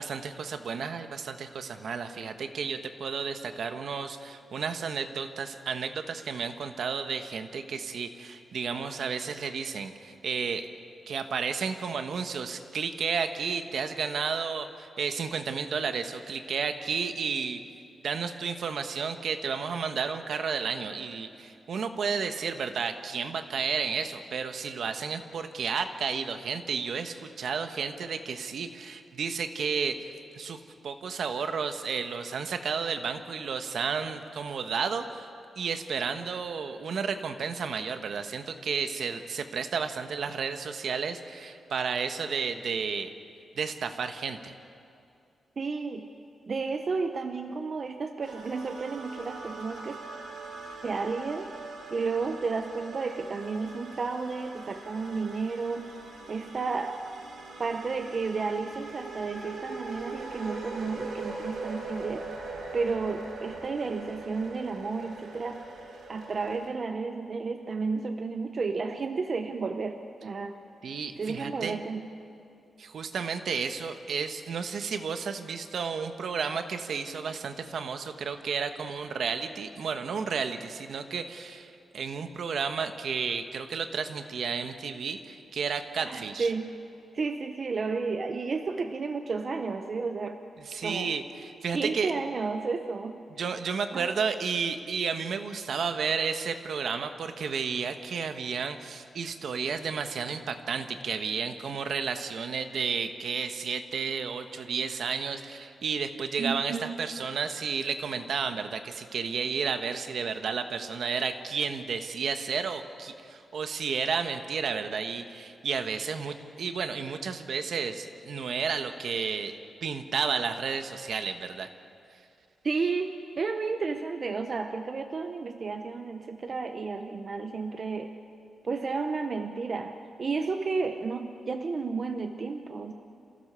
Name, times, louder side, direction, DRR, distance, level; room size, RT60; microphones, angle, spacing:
voice 1, 0.0-10.7 11.1-17.6 18.0-35.3 35.6-43.1 43.6-44.5 70.8-71.8 72.8-86.5 90.6-92.1 93.4-119.5 119.8-121.7, right 6 dB, 60° right, 8 dB, 1.2 m, -32 dB
voice 2, 45.6-46.1 46.5-50.0 50.8-51.5 51.9-55.9 56.3-57.1 57.6-62.3 62.7-65.7 66.1-70.6 71.2-72.1 86.1-86.7 87.1-90.4 90.8-91.1 91.7-93.2 93.9-94.1 106.4-107.0 122.6-128.1 128.6-132.9, right 4 dB, 35° right, 6 dB, 0.8 m, -32 dB
sound 1, 48.2-66.7, right 3 dB, 90° right, 4.0 m, -42 dB
28.0 x 15.5 x 6.9 m, 2.5 s
wide cardioid pair, 170°, 0 cm